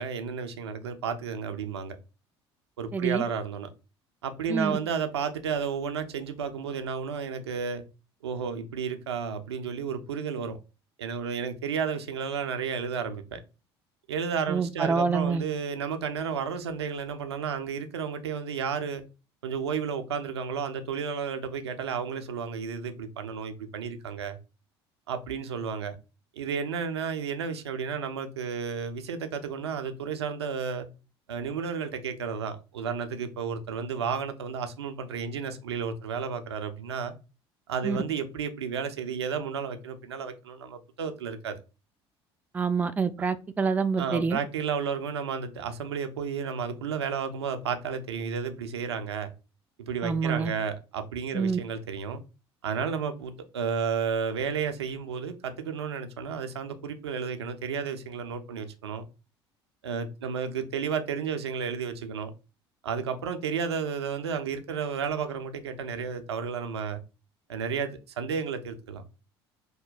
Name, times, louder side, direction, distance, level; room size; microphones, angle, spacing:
voice 1, 0.0-2.0 2.8-3.7 4.2-7.8 8.2-10.6 11.0-13.4 14.1-19.0 19.4-24.4 25.1-26.0 26.4-30.9 31.3-37.1 37.7-41.6 44.0-49.3 49.8-52.2 52.6-59.0 59.8-62.3 62.8-67.0 67.5-69.0, right 6 dB, 80° right, 0.4 m, -32 dB
voice 2, 2.9-3.2 4.5-4.8 14.5-15.4 37.8-38.0 42.5-44.4 50.0-50.5 51.3-51.6, right 5 dB, 10° right, 0.3 m, -26 dB
2.9 x 2.2 x 3.7 m
figure-of-eight pair, 60°, 14 cm